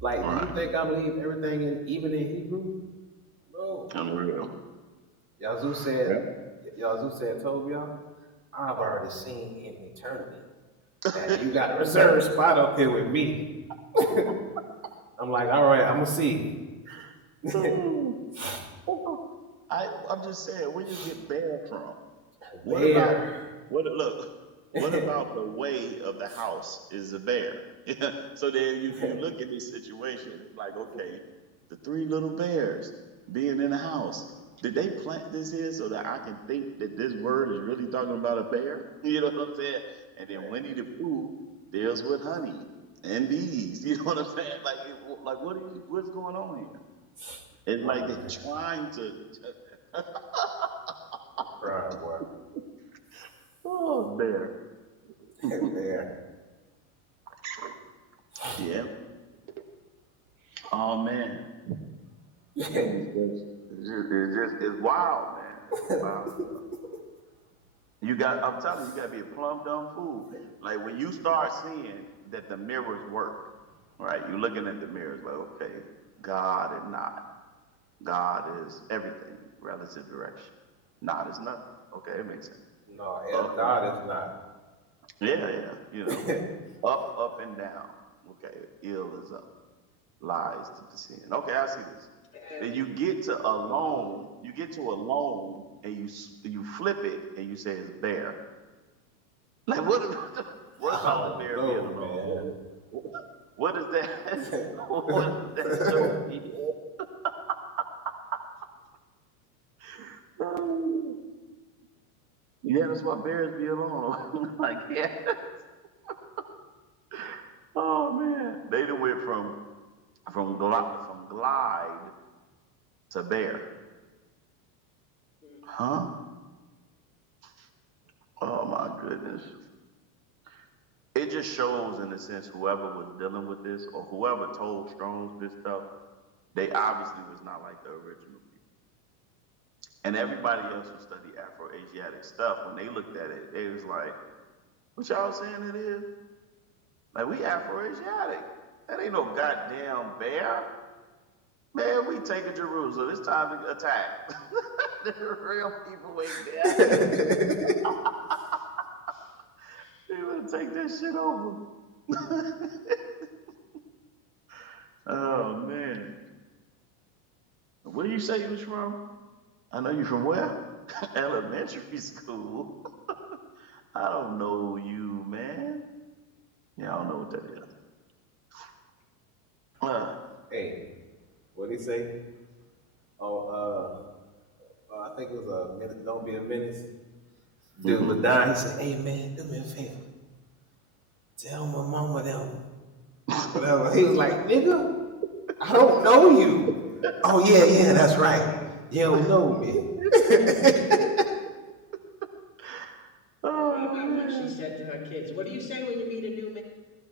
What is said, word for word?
Like, do you think I believe everything in even in Hebrew? Bro. Unreal. Yazoo said, yeah. Yazoo said, Tobiah, I've already seen in eternity. And you got a reserved spot up here with me. I'm like, all right, I'm gonna see. I, I'm just saying, where you get bear from? What bear. about what? Look, what about the way of the house is a bear? So then you can look at this situation like, okay, the three little bears being in the house. Did they plant this here so that I can think that this word is really talking about a bear? You know what I'm saying? And then Winnie the Pooh deals with honey and bees. You know what I'm saying? Like, like what? Are you, what's going on here? It's like they're trying to. Right, boy. Oh, bear. Bear. Yeah. Oh man. It's just, it's just, it's wild, man. It's wild. You got, I'm telling you, you gotta be a plumb dumb fool. Like when you start seeing that the mirrors work, right? You're looking at the mirrors like, okay, God is not. God is everything, relative direction. Not is nothing. Okay, it makes sense. No, yeah, up, God is not. Yeah, yeah. You know, up, up and down. Okay, ill is up. Lies to the sin. Okay, I see this. Then you get to alone, you get to alone, and you you flip it, and you say it's bear. Like, what what's all the bear being alone? What is that? What is that show me? Yeah, that's why bears be alone. Like, yes. Oh man, they done went from from glide, from glide to bear. Huh? Oh my goodness. It just shows, in a sense, whoever was dealing with this or whoever told Strong's this stuff, they obviously was not like the original people. And everybody else who studied Afro-Asiatic stuff, when they looked at it, they was like, what y'all saying it is? Like, we Afro-Asiatic. That ain't no goddamn bear. Man, we taking Jerusalem. It's time to attack. The real people ain't there. They want to take that shit over. Oh, man. Where do you say you was from? I know you from where? Elementary school. I don't know you, man. Yeah, I don't know what that is. Uh, hey, what did he say? Oh, uh, uh, I think it was a minute, don't be a menace. Dude mm-hmm. was dying. He said, hey, man, do me a favor. Tell my mama them. Whatever. He was like, nigga, I don't know you. Oh, yeah, yeah, that's right. You don't know me. Oh, she said to her kids, what do you say when you meet a new man?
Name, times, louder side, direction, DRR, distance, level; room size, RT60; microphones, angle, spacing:
voice 1, 0.0-2.7 3.5-3.9 5.4-6.1 6.8-7.9 8.5-10.4 11.1-13.4 13.9-14.2 15.2-16.4 17.4-17.7 18.4-18.6 20.9-21.1 22.4-23.3 24.7-25.1 29.0-29.2 30.9-31.0 40.3-40.6 47.2-47.4 47.8-48.0 51.6-52.2 55.5-56.0 58.4-58.6 62.6-62.9 65.7-66.0 66.4-66.5 82.9-84.3 86.1-86.4 100.8-102.4 104.5-104.7 105.1-105.2 105.6-106.1 156.2-157.8 180.5-180.7 181.6-182.1 183.2-183.9 184.9-186.7 187.8-189.9 191.4-192.5 193.5-194.8 195.6-196.7 197.2-198.4 198.9-199.7 200.1-201.3, right 2 dB, 25° right, -1 dB, 2.5 m, -24 dB
voice 2, 3.9-4.5 5.5-6.2 11.0-11.6 16.9-17.2 17.5-18.1 18.9-19.2 19.7-21.9 22.6-23.1 23.7-24.3 24.7-31.2 31.7-32.9 33.3-34.3 34.6-39.8 40.2-41.3 41.7-42.6 43.0-46.7 47.7-49.2 49.4-49.5 49.9-50.7 51.1-51.5 51.9-52.7 53.1-53.3 53.6-54.5 55.2-55.8 57.4-57.8 58.6-58.9 59.5-59.6 60.5-61.8 62.7-63.4 63.7-65.7 66.0-66.5 68.0-70.2 70.6-73.3 74.0-75.9 76.2-77.1 78.0-80.5 81.0-81.6 81.9-82.4 83.3-83.7 85.2-86.2 86.8-87.9 88.2-89.4 90.2-91.9 92.6-98.4 99.7-102.5 102.9-103.2 103.6-104.5 104.8-106.7 107.5-108.4 109.8-111.2 112.6-115.4 116.0-116.1 117.1-117.5 117.7-119.5 120.3-122.1 123.1-123.7 125.6-126.1 127.4-127.7 128.4-129.6 130.5-130.6 131.1-135.8 136.5-138.4 140.0-144.1 145.0-146.0 147.1-148.4 148.9-150.6 151.7-156.7 157.8-157.9 158.3-158.4 159.6-161.6 162.1-163.3 164.5-166.1 167.8-169.0 169.7-170.6 170.9-172.6 173.1-173.2 173.6-175.8 176.8-177.7 178.5-178.7 179.8-180.2 187.8-188.2 193.3-193.6 197.0-197.2 199.1-200.6 201.9-202.3 202.6-203.1 203.4-204.5, right 7 dB, 55° right, 6 dB, 1.3 m, -31 dB
voice 3, 92.3-92.8 93.6-94.2 125.4-125.6 159.7-160.1 198.2-198.7 203.6-206.6, left 3 dB, 15° left, -6 dB, 4.3 m, -36 dB
19.0 x 14.0 x 3.4 m, 1.2 s
supercardioid pair, 155°, 45 cm